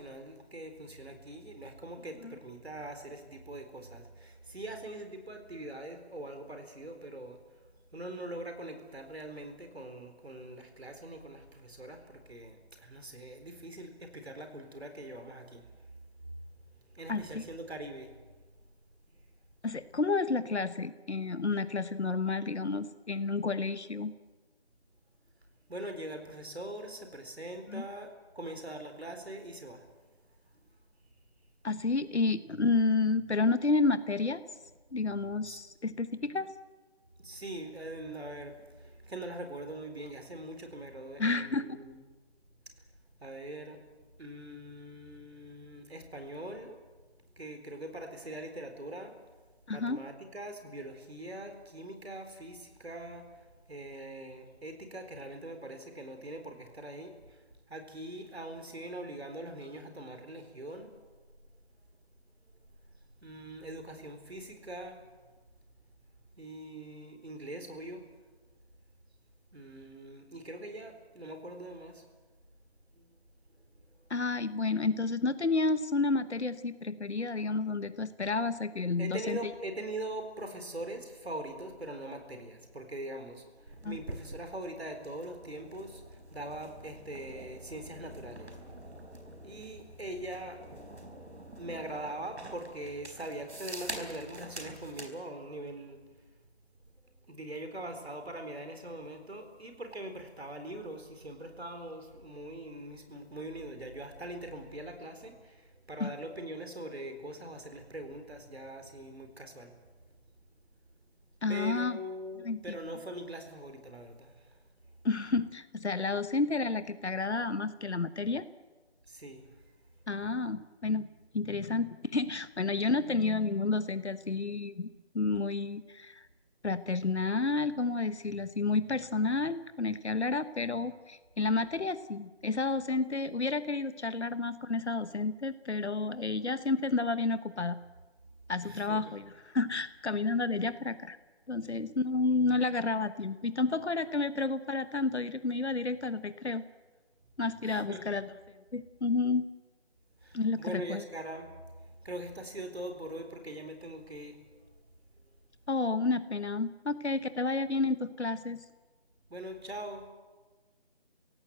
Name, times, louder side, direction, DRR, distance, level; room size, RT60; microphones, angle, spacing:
voice 1, 0.0-7.4 7.9-15.7 16.9-18.2 25.7-29.9 35.5-35.6 37.2-42.0 43.2-43.8 44.2-46.8 47.4-49.2 49.7-57.4 57.7-60.9 63.2-65.0 66.4-68.0 69.5-72.0 72.9-73.1 79.0-88.6 89.4-90.9 91.6-96.0 97.3-109.7 111.5-114.6 119.1-119.5 138.6-139.1 147.6-148.0 150.2-151.6 151.8-154.5 159.3-160.1, right 1 dB, 70° right, 6 dB, 4.2 m, -42 dB
voice 2, 17.1-17.4 19.6-24.1 27.7-27.8 31.6-34.4 34.9-36.5 41.2-41.6 49.7-50.0 74.1-79.5 83.8-84.0 106.0-106.1 111.4-112.0 112.4-112.7 115.0-118.4 120.1-121.1 121.3-124.9 125.1-126.3 126.6-137.8 138.5-141.2 141.5-146.6 147.4-148.3 148.7-149.5 150.3-151.0 155.7-158.6, left 3 dB, 90° left, 12 dB, 1.2 m, -30 dB
sound 1, 83.7-95.1, right 1 dB, 85° right, 4.6 m, -46 dB
30.0 x 17.0 x 7.8 m, 1.3 s
figure-of-eight pair, 175°, 33 cm